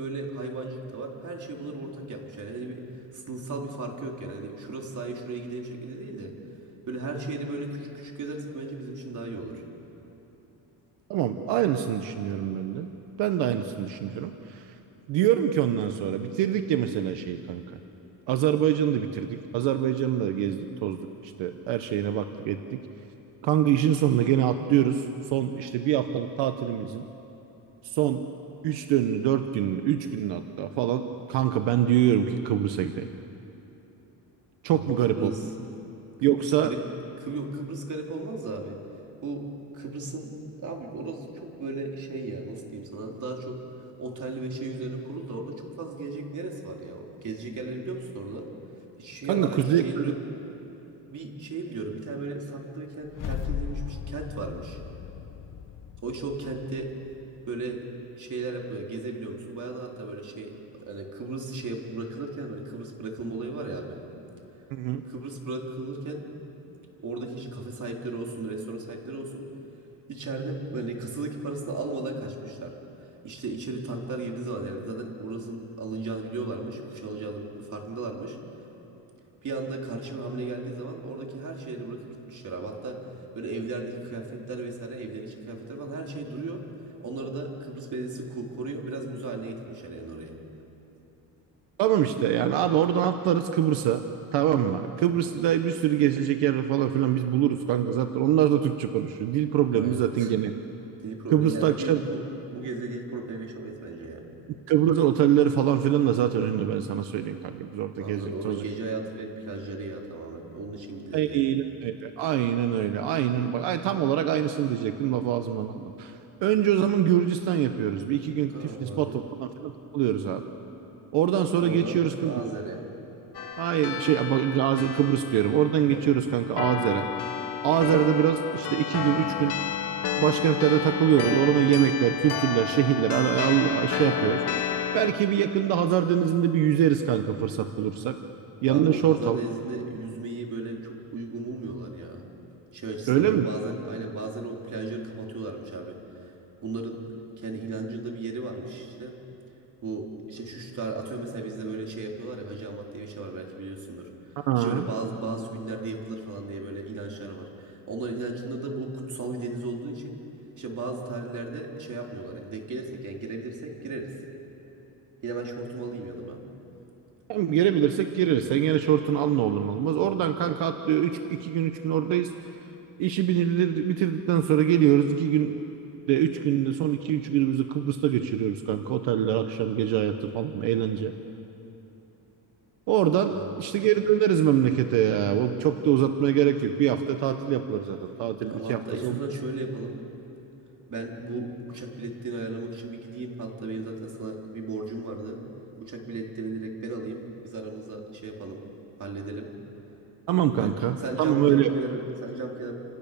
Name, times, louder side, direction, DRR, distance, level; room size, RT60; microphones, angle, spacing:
voice 1, 0.0-2.8 3.1-6.3 6.9-9.6 34.7-35.5 36.2-36.8 37.2-38.8 39.2-39.5 39.7-43.6 44.0-48.5 49.0-50.2 51.1-54.8 56.0-56.9 57.5-57.9 58.1-60.6 60.9-64.0 65.1-66.3 67.0-69.5 70.1-72.7 73.2-78.4 79.4-83.0 83.3-86.6 87.0-90.4 99.7-100.3 101.0-102.2 102.5-104.2 108.0-111.5 118.5-119.2 121.6-122.8 125.9-126.0 138.7-142.3 142.7-146.0 146.2-146.3 146.6-147.0 147.4-149.2 149.8-154.1 154.6-160.2 160.6-164.1 165.2-166.4 183.3-183.6 188.5-190.0 190.9-195.4 195.8-198.6 199.0-199.5 200.6-202.7, right 3 dB, 45° right, 1 dB, 4.2 m, -35 dB
voice 2, 11.1-12.9 13.2-14.6 15.1-17.6 18.3-22.8 23.4-25.0 25.3-27.0 27.9-28.3 28.6-33.1 34.6-35.3 36.2-36.7 49.3-50.1 64.7-65.0 91.8-94.1 94.3-100.5 101.3-102.0 104.7-108.6 111.1-116.1 116.4-120.4 121.1-122.3 123.6-127.1 127.6-129.5 130.2-134.4 134.9-138.2 138.6-139.4 143.1-143.5 154.5-154.9 167.3-172.3 173.0-175.6 176.1-181.1 182.9-189.2 200.3-201.7, right 11 dB, 85° right, 8 dB, 1.2 m, -24 dB
Woosh Dark Impact Deep Ghost, 53.0-57.4, left 8 dB, 50° left, 1.2 m, -36 dB
sound 1, 123.3-135.1, left 9 dB, 70° left, 2.2 m, -31 dB
29.0 x 28.0 x 7.0 m, 3.0 s
cardioid pair, 120°, 42 cm